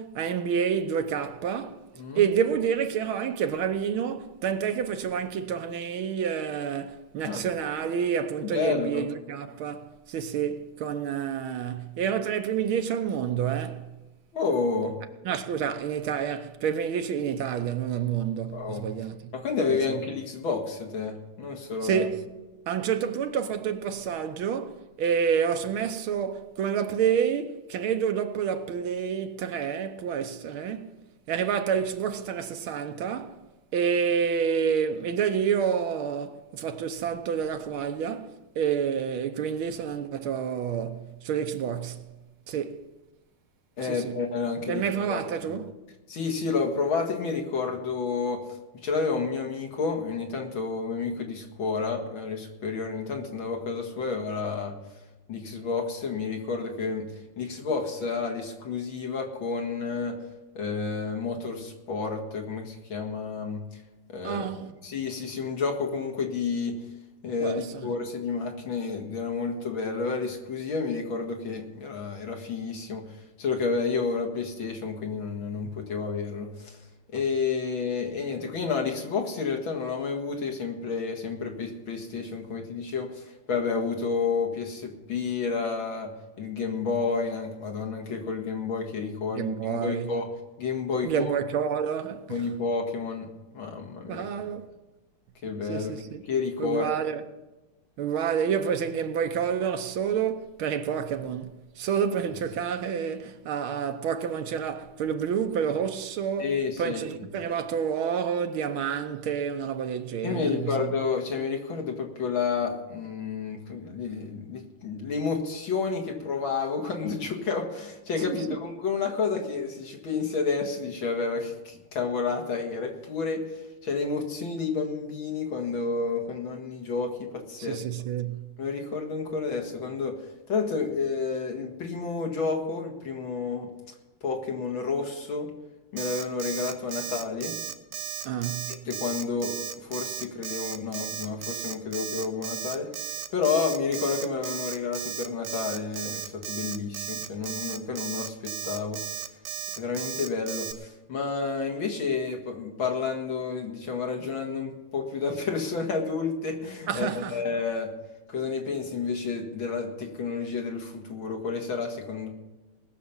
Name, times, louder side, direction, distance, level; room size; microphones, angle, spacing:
voice 1, 0.0-1.8 2.1-13.9 15.2-19.3 21.8-22.2 22.7-31.0 31.3-33.4 33.7-42.0 42.5-42.8 43.8-44.1 44.7-45.8 64.2-64.7 67.4-67.9 89.3-90.1 91.0-92.4 94.1-94.7 95.7-96.2 96.6-97.2 98.0-106.5 106.8-111.0 118.3-118.6 127.6-128.5 138.2-138.8 156.9-157.4, right 7 dB, 75° right, 1.7 m, -29 dB
voice 2, 8.4-9.1 14.3-15.0 18.5-18.9 19.3-22.1 43.8-45.2 46.1-48.5 48.8-54.8 55.3-60.2 60.6-63.8 64.1-64.4 64.8-66.8 67.2-73.1 73.4-76.8 77.1-90.3 90.6-91.3 92.3-94.3 95.4-95.9 96.3-97.0 106.4-107.0 110.2-127.8 128.6-130.2 130.5-133.7 134.2-135.5 135.9-137.6 138.7-149.0 149.8-157.9 158.3-162.4, left 5 dB, 65° left, 2.5 m, -30 dB
Alarm, 136.0-150.7, right 9 dB, 90° right, 1.8 m, -35 dB
20.0 x 6.6 x 7.2 m
omnidirectional pair, 2.4 m